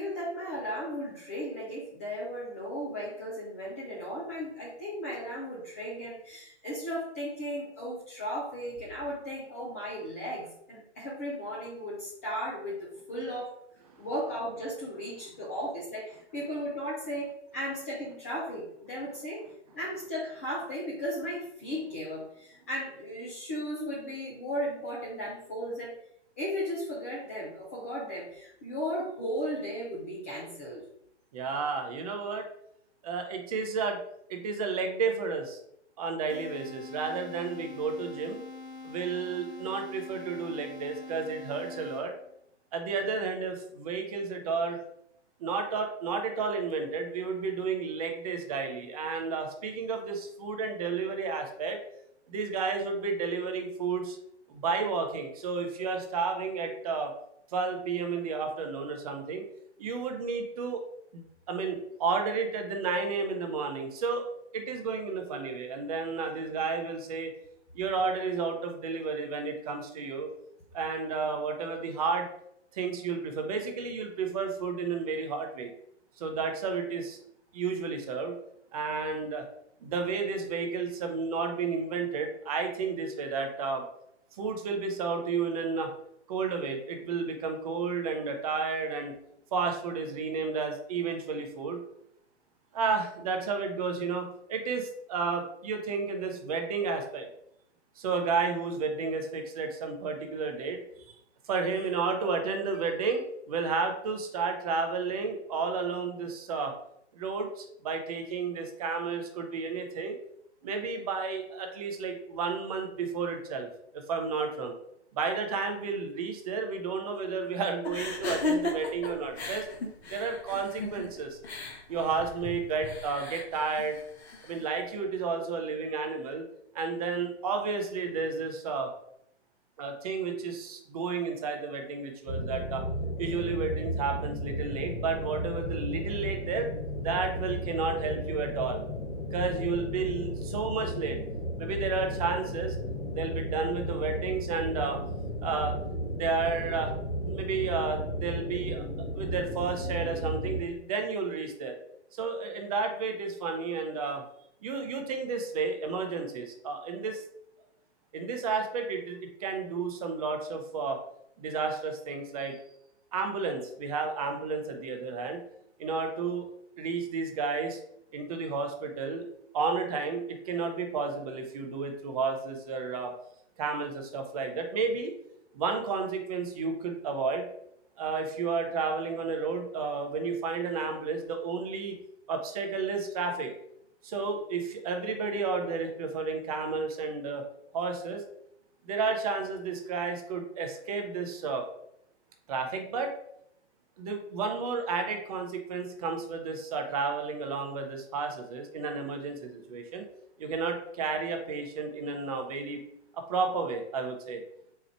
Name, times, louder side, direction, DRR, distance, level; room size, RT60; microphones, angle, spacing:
voice 1, 0.0-13.5 14.0-19.4 19.7-26.0 26.4-30.8, equal, 15° left, -5 dB, 0.4 m, -36 dB
voice 2, 31.3-32.5 33.0-34.0 34.3-35.6 36.0-38.4 38.8-42.1 42.7-44.8 45.4-51.8 52.3-54.2 54.5-57.1 57.5-59.5 59.8-60.8 61.1-61.2 61.5-67.3 67.7-70.3 70.7-72.3 72.7-75.7 76.2-77.2 77.5-78.4 78.7-79.5 79.8-83.8 84.4-85.9 86.3-89.1 89.5-91.8 92.7-97.3 98.0-100.8 101.5-106.7 107.1-110.2 110.6-114.7 115.1-119.7 120.1-121.4 121.9-124.0 124.4-126.4 126.7-128.9 129.8-132.8 133.2-136.7 137.0-138.9 139.3-141.2 141.6-142.8 143.1-145.0 145.4-145.7 146.2-146.9 147.2-148.8 149.1-151.8 152.2-154.2 154.6-157.2 158.1-161.0 161.4-162.6 163.1-165.4 165.8-166.5 166.8-167.8 168.1-169.3 169.5-173.1 173.6-175.1 175.5-177.5 178.0-182.0 182.3-183.5 184.0-187.4 187.7-188.2 188.8-191.6 192.5-193.1 194.0-200.1 200.4-202.8 203.1-204.4, right 4 dB, 30° right, 5 dB, 0.6 m, -32 dB
sound 1, 36.3-42.3, left 3 dB, 35° left, 1.1 m, -44 dB
sound 2, 117.8-124.7, left 2 dB, 65° left, 1.0 m, -36 dB
sound 3, 132.3-150.6, equal, 85° left, 1.1 m, -34 dB
4.3 x 2.3 x 4.4 m, 0.75 s
figure-of-eight pair, 120°, 36 cm